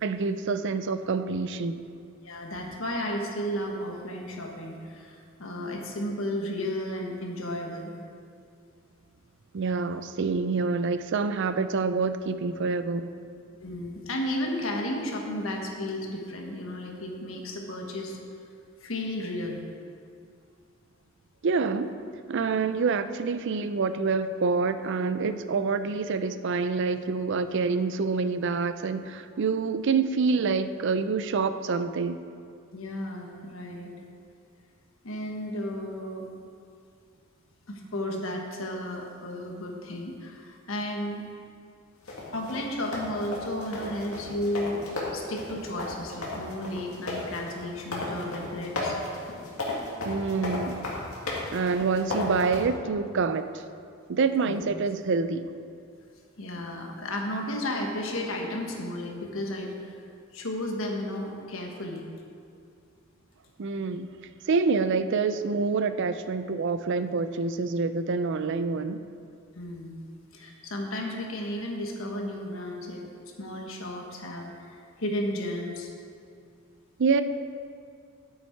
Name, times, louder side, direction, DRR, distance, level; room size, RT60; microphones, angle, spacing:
voice 1, 0.0-1.9 9.5-13.1 21.4-22.0 22.3-32.2 50.0-50.8 51.5-53.6 54.1-55.5 63.6-64.1 64.5-69.0 77.0-77.2, right 4 dB, 60° right, 11 dB, 0.5 m, -27 dB
voice 2, 2.2-7.9 13.6-18.2 18.8-19.6 32.7-33.9 35.0-36.3 37.7-41.3 42.3-44.8 45.1-49.0 54.5-54.6 56.4-60.0 60.3-62.0 69.5-70.0 70.3-73.0 73.4-75.9, left 1 dB, 70° left, 1 dB, 1.4 m, -33 dB
sound 1, 42.1-52.6, left 2 dB, 90° left, 2.1 m, -34 dB
10.0 x 8.7 x 4.6 m, 2.4 s
head